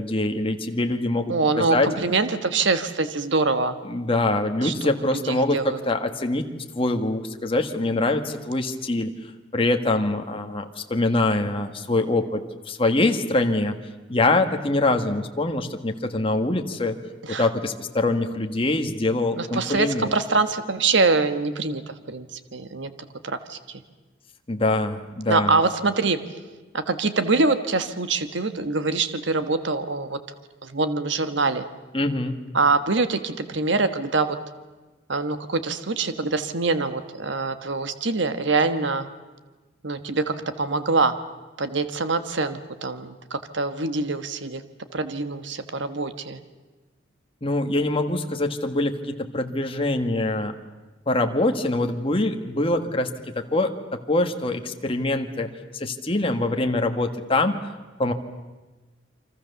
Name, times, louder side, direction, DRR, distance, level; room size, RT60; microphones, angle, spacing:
voice 1, 0.0-1.9 3.8-6.5 6.7-9.1 9.5-12.4 12.7-13.8 14.1-17.0 17.3-20.1 24.5-25.6 31.9-32.4 47.4-50.5 51.1-53.1 53.4-53.7 54.1-57.6 58.0-58.1, left 2 dB, 30° left, 5 dB, 1.7 m, -24 dB
voice 2, 1.3-3.8 4.6-4.7 5.2-5.8 17.3-17.5 19.4-21.8 22.1-22.9 23.2-23.6 25.3-26.2 26.7-30.2 30.6-31.6 32.5-34.4 35.1-39.1 39.8-41.1 41.6-44.6 44.9-46.4, right 3 dB, 70° right, 10 dB, 1.3 m, -24 dB
28.5 x 25.0 x 7.0 m, 1.2 s
head